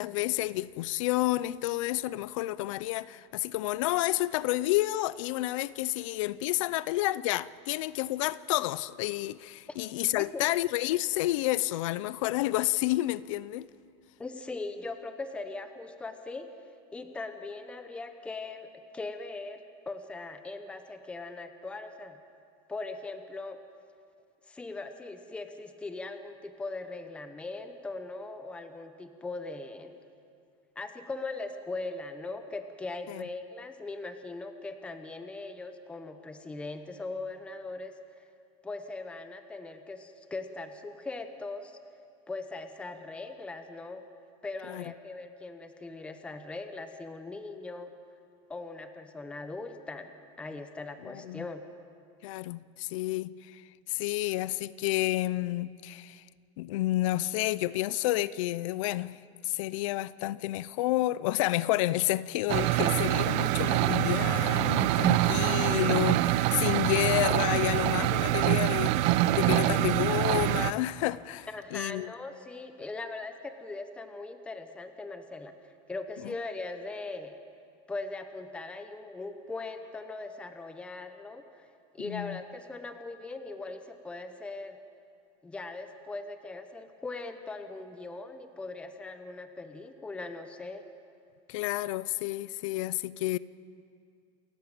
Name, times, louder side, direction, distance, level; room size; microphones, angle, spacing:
voice 1, 0.0-13.7 33.1-33.2 44.7-44.8 51.1-51.4 52.2-53.6 53.9-56.2 56.6-59.2 59.4-72.1 76.2-76.3 82.0-82.4 91.5-93.4, left 17 dB, 80° left, 0.6 m, -30 dB
voice 2, 10.2-10.5 14.2-16.5 16.9-22.2 22.7-23.6 24.5-29.9 30.8-38.3 38.6-41.8 42.3-44.0 44.4-47.9 48.5-50.1 50.4-51.6 71.5-77.4 77.9-81.7 81.9-84.8 85.4-90.8, left 3 dB, 5° left, 0.9 m, -40 dB
sound 1, 62.5-70.7, right 15 dB, 45° right, 0.6 m, -25 dB
28.0 x 14.0 x 8.9 m
supercardioid pair, 175°, 16 cm